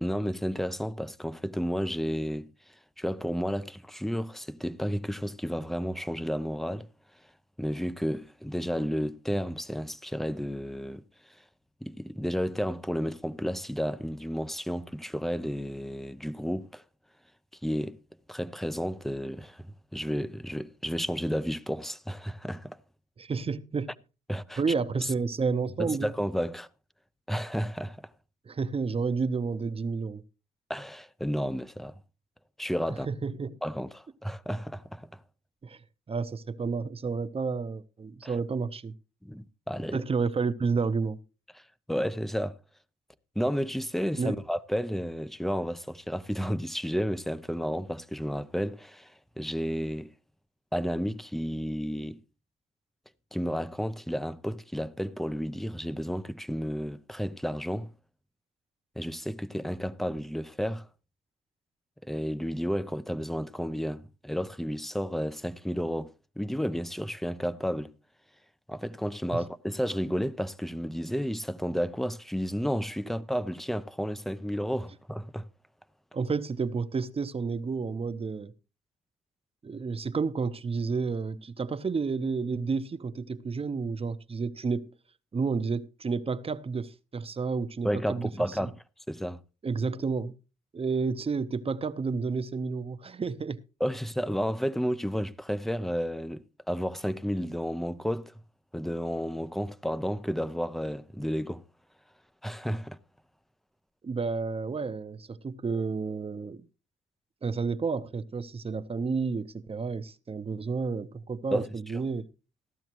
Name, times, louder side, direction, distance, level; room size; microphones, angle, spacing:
voice 1, 0.0-6.9 7.6-11.0 11.8-16.8 17.6-18.0 18.3-22.8 24.3-24.6 25.8-26.7 27.3-28.1 30.7-32.0 32.6-33.1 33.6-35.2 38.2-38.3 39.2-40.0 41.9-42.6 43.4-50.1 50.7-52.2 53.3-57.9 59.0-60.9 62.0-67.9 68.7-75.5 87.8-88.7 89.1-89.4 93.8-98.4 98.7-101.6 102.4-103.0 111.5-111.7, equal, ahead, 0.6 m, -32 dB
voice 2, 23.2-23.9 24.6-26.1 28.4-30.2 33.0-33.6 35.6-35.8 36.1-38.9 39.9-41.2 44.2-44.4 69.3-69.4 76.1-78.5 79.6-84.9 85.3-88.3 89.6-90.3 90.7-93.6 104.0-106.6 107.4-112.3, right 4 dB, 30° right, 0.8 m, -30 dB
15.5 x 12.0 x 3.0 m
cardioid pair, 90°, 20 cm